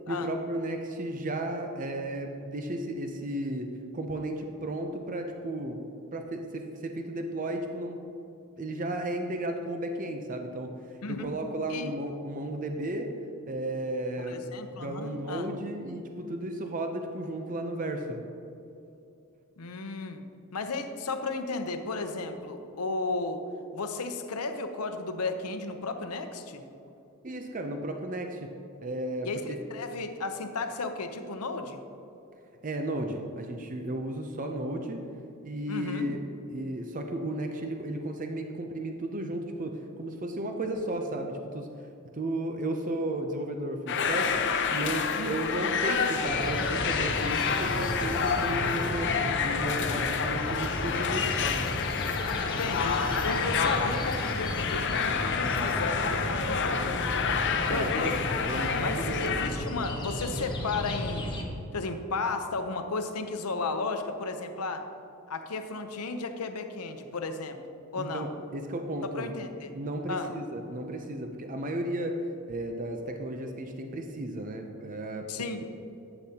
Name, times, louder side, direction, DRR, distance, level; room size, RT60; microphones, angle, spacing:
voice 1, 0.1-5.8 6.1-8.0 8.6-10.7 11.1-13.1 13.5-14.5 14.7-18.2 27.2-28.5 28.8-29.6 32.6-35.1 35.4-36.2 36.5-41.7 42.1-51.7 57.7-57.9 58.5-59.4 68.0-69.3 69.7-72.2 72.5-75.3, right 1 dB, 35° right, 4 dB, 0.6 m, -34 dB
voice 2, 14.2-15.5 19.6-20.2 20.5-23.4 23.7-26.6 29.2-31.8 35.7-36.1 45.2-45.4 52.4-57.3 57.7-58.2 58.8-61.3 61.7-64.8 65.3-67.6 67.9-68.3 69.1-69.7 70.1-70.3 75.3-75.6, left 3 dB, 85° left, 7 dB, 0.8 m, -34 dB
sound 1, 43.9-59.5, left 6 dB, 55° left, 0.6 m, -29 dB
sound 2, 46.2-61.4, left 1 dB, 20° left, 1.0 m, -35 dB
11.5 x 8.0 x 2.9 m, 2.8 s
head